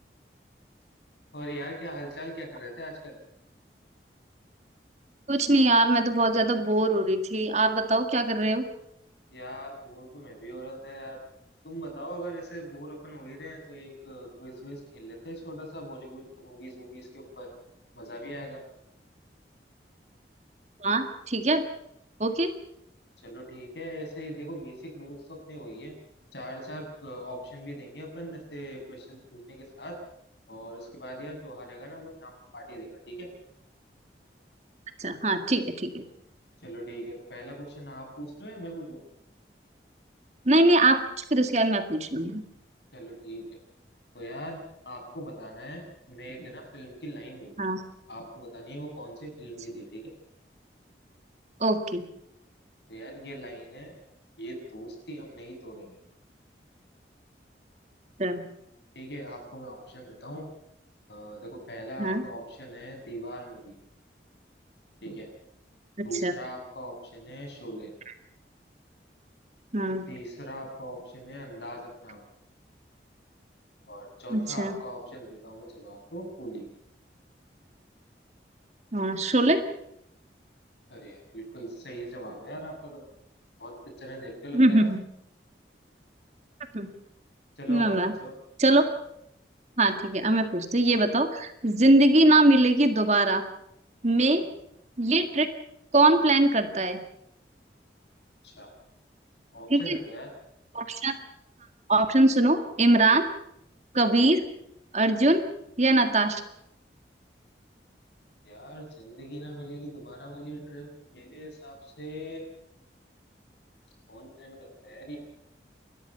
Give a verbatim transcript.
और यार, क्या हालचाल, क्या कर रहे थे आजकल? कुछ नहीं यार, मैं तो बहुत ज्यादा बोर हो रही थी। आप बताओ क्या कर रहे हो। यार बोर तो मैं भी हो रहा था यार। तुम बताओ, अगर ऐसे बोर अपन हो ही रहे हैं तो एक क्विज विज खेल लेते हैं छोटा सा, बॉलीवुड मूवीज मूवीज के ऊपर। मजा भी आएगा। हाँ ठीक है। ओके। चलो ठीक है, ऐसे ही देखो, बेसिक रूल्स तो अपने वही है। चार चार ऑप्शन भी देंगे अपन ऐसे क्वेश्चंस पूछने के साथ। और उसके बाद यार जो हारेगा ना वो शाम को पार्टी देगा, ठीक है? अच्छा हाँ ठीक है ठीक है। चलो ठीक है, पहला क्वेश्चन आप पूछ लो या मैं पूछूं? नहीं नहीं, आप पूछो, फिर उसके बाद मैं पूछ लूंगी। चलो ठीक है। तो यार, आपको बताना है। मैं एक है ना फिल्म की लाइन दूंगा। हाँ। आपको बतानी है वो कौन सी फिल्म की थी, ठीक है? ओके। तो यार ये लाइन है, ये दोस्ती हम नहीं तोड़ेंगे। चलो। ठीक है, आपको मैं ऑप्शन देता हूँ। अ, देखो, पहला आपका हाँ। ऑप्शन है दीवार मूवी। ठीक है। अच्छा। दूसरा आपका ऑप्शन है शोले। हाँ। तीसरा आपका ऑप्शन है अंदाज अपना आप। और चौथा अच्छा। आपका ऑप्शन देता हूँ मैं, चलो आपको, कूली। हाँ, शोले। अरे बिल्कुल सही जवाब है यार आपका तो। बहुत पिक्चरें देखते हो लगता है आप। चलो ना अब ना। पूछो। चलो। हाँ ठीक है, अब मैं पूछती हूँ, ये बताओ। जिंदगी ना मिलेगी दोबारा में ये ट्रिक कौन प्लान करता है। अच्छा, ठीक ऑप्शन है। दो यार। ऑप्शन ऑप्शन सुनो। इमरान, कबीर, अर्जुन या नताशा। यार जिंदगी ना मिलेगी दोबारा वाली ट्रिप मेरे हिसाब से कौन प्लान करता है यार ये?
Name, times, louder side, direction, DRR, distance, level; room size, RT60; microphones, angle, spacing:
voice 1, 1.3-3.1 9.3-11.2 11.6-17.5 17.9-18.6 23.2-25.9 26.3-30.0 30.5-33.3 36.6-39.0 42.9-43.5 44.1-47.8 48.1-50.0 52.9-54.0 54.4-56.0 58.9-60.5 61.1-63.7 65.0-65.3 66.0-67.9 70.1-72.2 73.9-76.7 80.9-83.0 83.6-84.8 87.6-88.3 94.2-94.5 98.4-98.7 99.5-100.3 108.4-112.4 114.1-115.2, right 1 dB, 75° left, 2 dB, 7.5 m, -41 dB
voice 2, 5.3-8.7 20.8-21.7 22.2-22.5 35.0-36.0 40.5-42.4 47.6-47.8 51.6-52.1 58.2-58.5 62.0-62.3 66.0-66.3 69.7-70.1 74.3-74.8 78.9-79.6 84.5-85.0 86.7-86.9 87.7-88.1 88.6-88.8 89.8-93.4 94.0-94.4 95.0-95.5 95.9-97.0 99.7-100.0 100.7-101.1 101.9-103.3 103.9-104.5 104.9-105.4 105.8-106.4, right 2 dB, 40° right, 8 dB, 1.9 m, -22 dB
30.0 x 13.5 x 6.9 m, 0.78 s
head